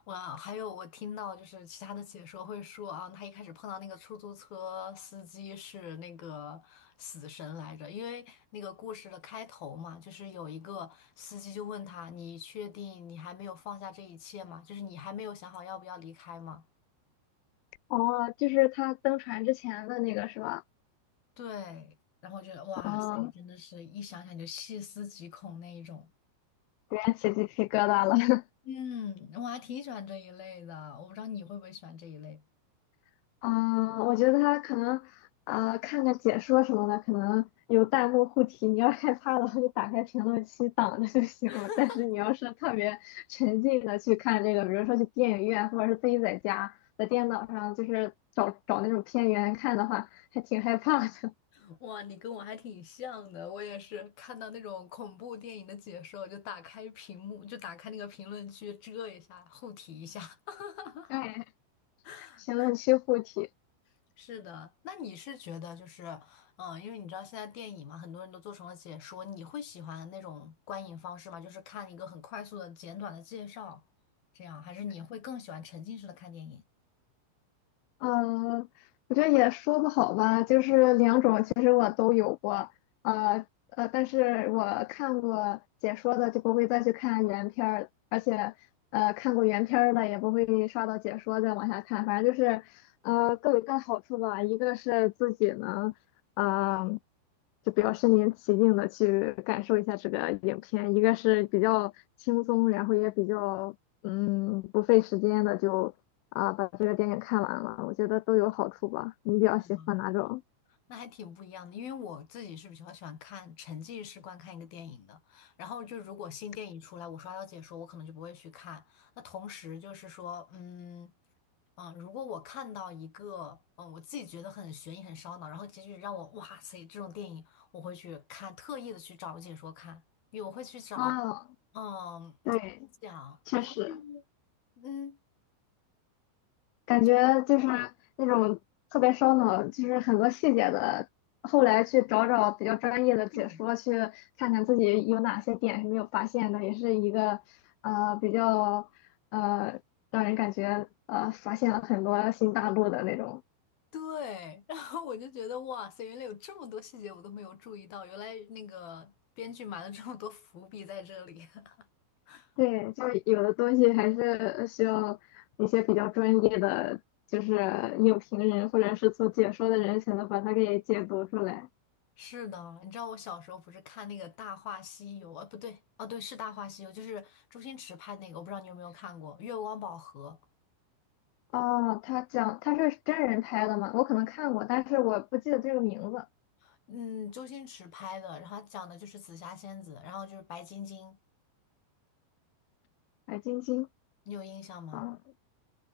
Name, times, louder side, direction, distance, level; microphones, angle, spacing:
voice 1, 0.0-16.7 21.4-22.0 22.2-26.1 28.7-32.4 41.5-42.0 51.5-61.1 62.0-62.7 64.2-73.8 74.3-76.6 109.6-110.1 110.9-121.1 121.8-130.0 130.3-131.2 131.7-132.4 133.0-134.2 134.8-135.2 143.3-143.6 153.9-161.9 162.3-162.5 172.2-180.4 186.6-191.2 194.3-195.1, left 8 dB, 50° left, 4.6 m, -42 dB
voice 2, 17.9-20.6 22.8-23.3 26.9-28.4 33.4-51.3 61.1-61.4 62.4-63.5 78.0-78.7 79.1-82.7 83.0-83.5 83.8-88.5 88.9-95.9 96.4-97.0 97.7-101.9 102.2-103.7 104.0-105.9 106.3-110.4 131.0-131.4 132.5-132.8 133.5-133.9 136.9-137.9 138.2-138.6 138.9-141.1 141.4-147.6 147.8-148.9 149.3-149.8 150.1-153.4 162.6-167.0 167.3-171.7 181.5-186.3 193.3-193.9 194.9-195.2, left 25 dB, 85° left, 2.8 m, -27 dB
omnidirectional pair, 5.8 m